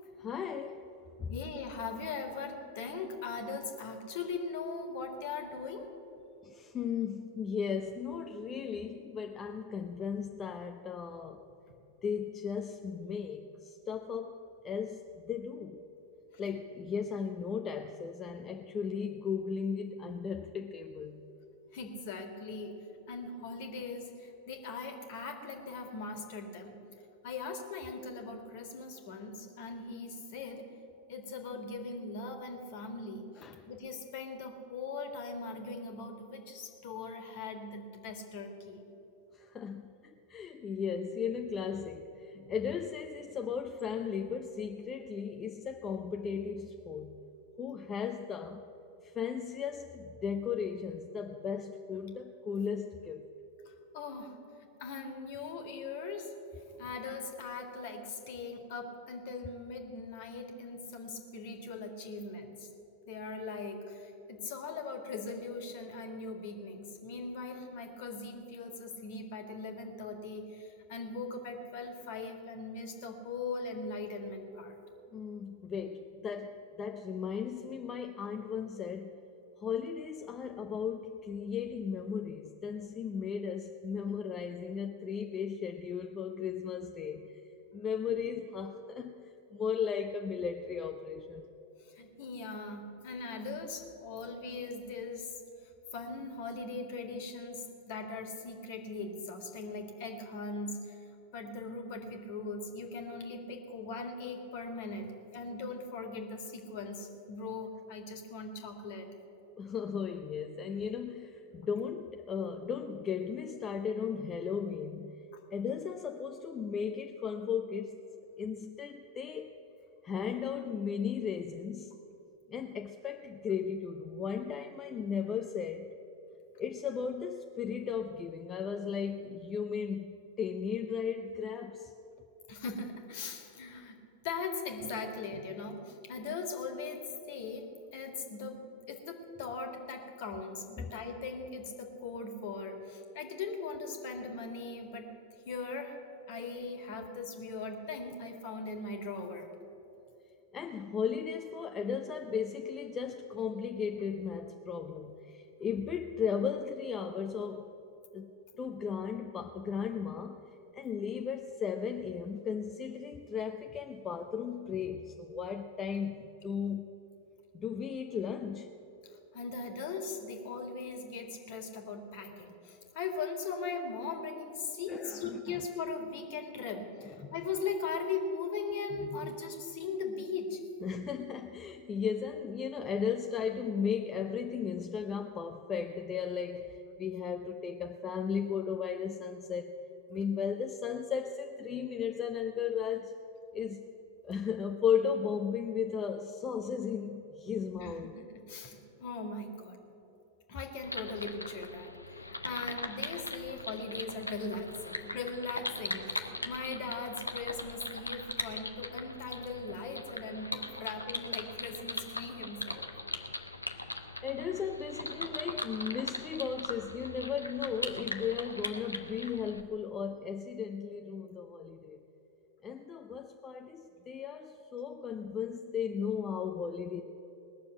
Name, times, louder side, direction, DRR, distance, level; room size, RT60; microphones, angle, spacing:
voice 1, 0.2-0.9 1.2-1.3 6.4-11.4 12.0-14.4 14.6-15.8 16.4-21.2 33.4-33.7 39.3-39.9 40.3-47.2 47.6-48.6 49.0-53.3 75.1-79.2 79.6-87.3 87.7-89.2 89.5-91.5 109.6-115.2 115.5-118.0 118.4-119.5 120.0-122.0 122.5-125.9 126.6-131.9 140.8-140.9 150.5-157.7 158.1-158.3 158.6-160.4 160.7-166.9 167.5-168.7 174.9-175.6 177.0-177.3 179.0-179.3 180.8-189.7 190.1-193.1 193.5-193.8 194.2-198.1 214.2-222.0 222.6-227.0, left 7 dB, 25° left, 5 dB, 0.6 m, -36 dB
voice 2, 1.3-5.9 21.7-22.8 23.1-26.8 27.2-30.7 31.1-38.8 53.9-54.4 54.8-56.4 56.8-62.7 63.1-74.8 88.1-88.2 92.0-95.4 95.9-101.0 101.3-109.1 132.5-134.0 134.2-145.1 145.5-146.0 146.3-149.5 169.3-180.6 197.7-199.8 200.5-212.9, left 4 dB, 50° left, 5 dB, 1.9 m, -40 dB
sound 1, 200.8-219.6, left 2 dB, 85° left, 0.7 m, -40 dB
19.5 x 6.9 x 8.8 m, 2.9 s
figure-of-eight pair, 90°, 0 cm